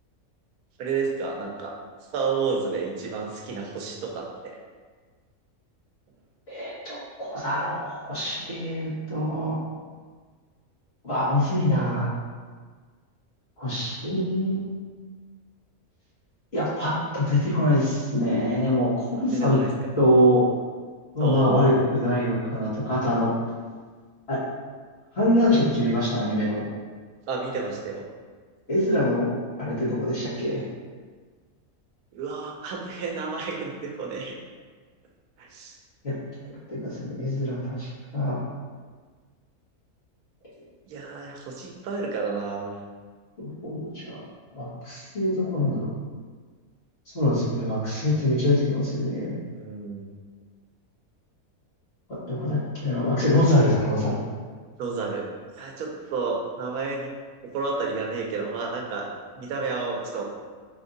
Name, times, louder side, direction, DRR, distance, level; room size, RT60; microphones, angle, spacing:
voice 1, 0.8-1.8 2.1-4.6 19.3-19.7 21.2-21.7 27.3-28.0 32.1-34.4 35.4-35.8 40.9-42.7 49.5-50.1 54.8-55.3 55.6-57.1 57.4-59.1 59.3-60.2, right 4 dB, 85° right, 0 dB, 1.1 m, -30 dB
voice 2, 6.5-9.6 11.0-12.1 13.6-14.6 16.5-19.6 19.9-20.4 21.1-23.3 24.3-24.4 25.1-26.6 28.7-29.2 29.6-30.6 36.0-36.1 36.7-38.4 43.4-44.2 44.5-45.9 47.1-49.4 52.3-54.1, left 1 dB, 45° left, -10 dB, 1.6 m, -24 dB
3.7 x 2.6 x 3.8 m, 1.5 s
omnidirectional pair, 1.6 m